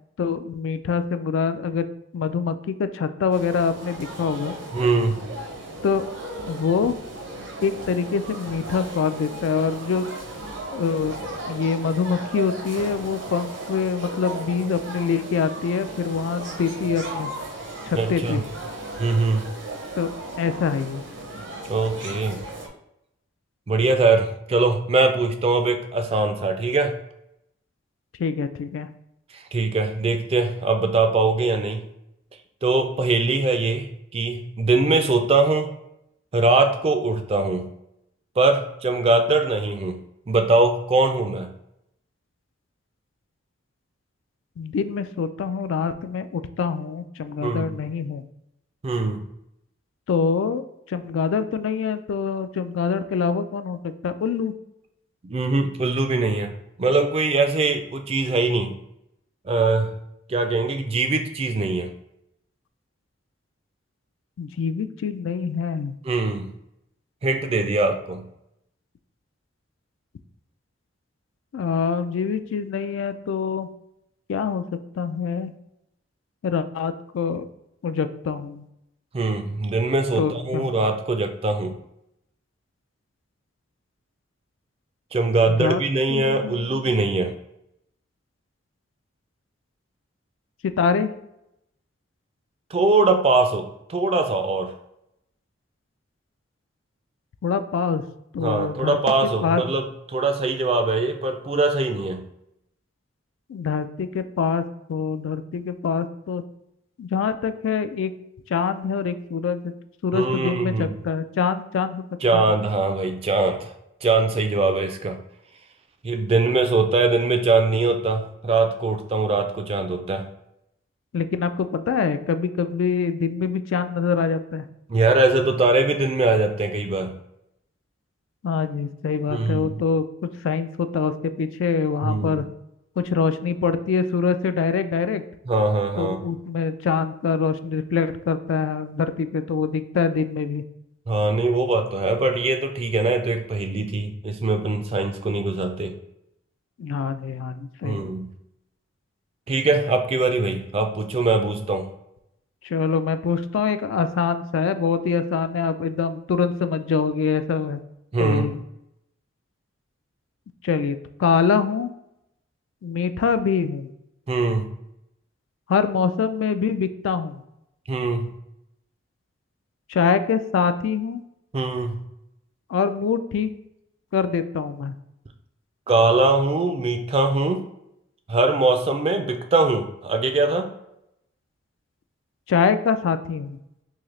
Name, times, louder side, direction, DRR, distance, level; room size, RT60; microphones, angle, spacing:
voice 1, 0.2-1.9 2.1-4.5 5.8-6.1 6.5-7.0 7.6-10.1 10.7-11.1 11.5-17.3 17.9-18.4 20.0-20.1 20.4-21.0 28.2-28.9 44.6-48.2 50.1-50.6 50.9-54.5 64.4-65.9 71.5-73.7 74.3-75.5 76.4-77.5 77.8-78.6 80.2-80.7 85.5-85.8 86.1-87.1 90.6-91.1 97.4-98.0 98.3-99.0 99.4-99.6 103.5-106.4 107.0-108.1 108.5-109.7 110.0-112.0 112.3-112.4 121.1-124.6 128.4-132.4 133.0-135.2 136.0-140.6 146.8-148.0 152.6-157.8 158.2-158.6 160.6-161.9 162.8-163.9 165.7-167.4 169.9-171.2 172.7-173.5 174.1-174.9 182.5-183.6, left 6 dB, 80° left, 11 dB, 0.3 m, -24 dB
sound 1, 3.3-22.7, right 2 dB, 75° right, 0.7 m, -35 dB
voice 2, 4.7-5.2 17.9-18.4 19.0-19.5 21.7-22.4 23.7-27.0 29.3-31.9 32.6-35.7 36.3-37.7 38.4-40.0 40.3-41.5 47.4-47.7 48.8-49.2 55.2-58.8 59.5-59.9 60.3-61.9 66.0-66.5 67.2-68.3 79.1-81.8 85.1-87.3 92.7-94.7 98.4-102.2 110.1-111.0 112.2-113.7 114.0-115.2 116.0-120.3 124.9-127.2 129.3-129.8 132.0-132.4 135.5-136.2 141.1-145.9 147.8-148.3 149.5-151.9 158.1-158.5 164.3-164.7 167.9-168.3 171.5-172.0 175.9-177.6 178.3-180.7, right 3 dB, 30° right, 6 dB, 0.3 m, -22 dB
3.7 x 2.7 x 3.1 m, 0.80 s
head